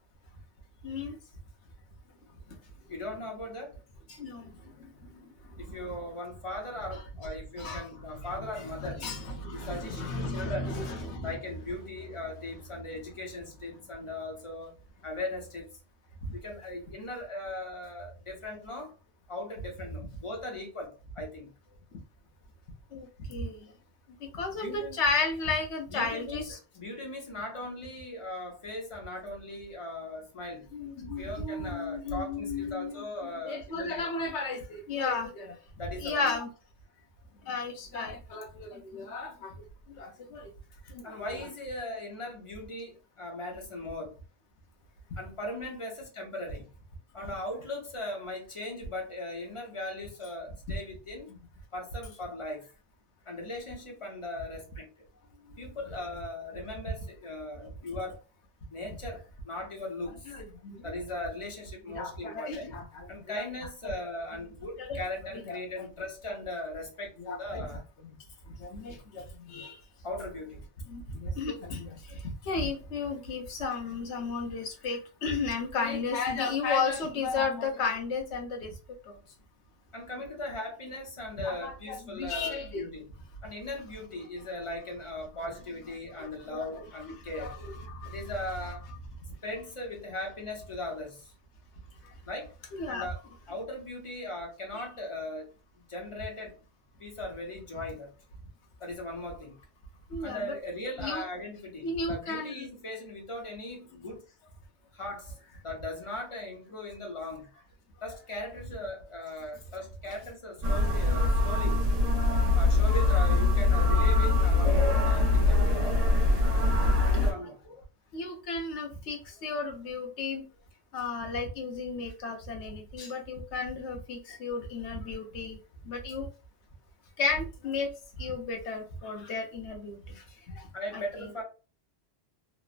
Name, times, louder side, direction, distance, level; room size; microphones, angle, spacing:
voice 1, 0.8-1.2 4.1-5.2 5.6-5.8 7.6-11.4 22.9-23.7 24.2-26.6 30.7-33.0 33.4-35.6 36.0-36.5 37.5-40.5 40.9-41.5 50.7-50.8 55.5-55.6 60.3-60.9 61.9-63.4 63.8-63.9 64.8-65.0 65.5-65.9 67.2-67.8 68.5-69.8 70.9-78.7 79.1-79.2 81.4-82.8 86.2-88.3 92.7-93.1 100.1-100.5 101.0-101.2 101.8-102.7 103.9-104.1 117.1-117.3 118.1-120.5 120.9-125.6 125.8-126.3 127.2-127.9 128.2-130.7 130.9-131.3, left 4 dB, 80° left, 1.0 m, -34 dB
voice 2, 2.9-3.8 5.6-9.0 9.5-10.8 11.2-14.7 15.0-15.7 16.3-18.9 19.3-21.5 24.5-25.0 25.9-26.4 26.7-30.7 31.2-34.1 35.8-36.4 41.0-44.2 45.2-46.7 47.1-51.3 51.7-52.7 53.3-55.1 55.6-58.2 58.7-60.3 60.8-62.7 63.1-67.8 70.0-70.7 79.9-83.1 83.4-87.6 88.1-88.8 89.4-91.3 92.3-92.5 92.9-93.2 93.5-95.5 95.7-96.6 97.0-98.1 98.8-99.6 100.2-104.2 104.9-105.3 105.6-107.5 108.0-111.8 112.5-116.4 117.0-117.7 130.7-131.4, left 1 dB, 35° left, 0.7 m, -39 dB
Cambodian Buddhist Chanting, 110.6-117.3, left 2 dB, 40° right, 0.6 m, -23 dB
3.0 x 2.0 x 2.4 m
omnidirectional pair, 1.1 m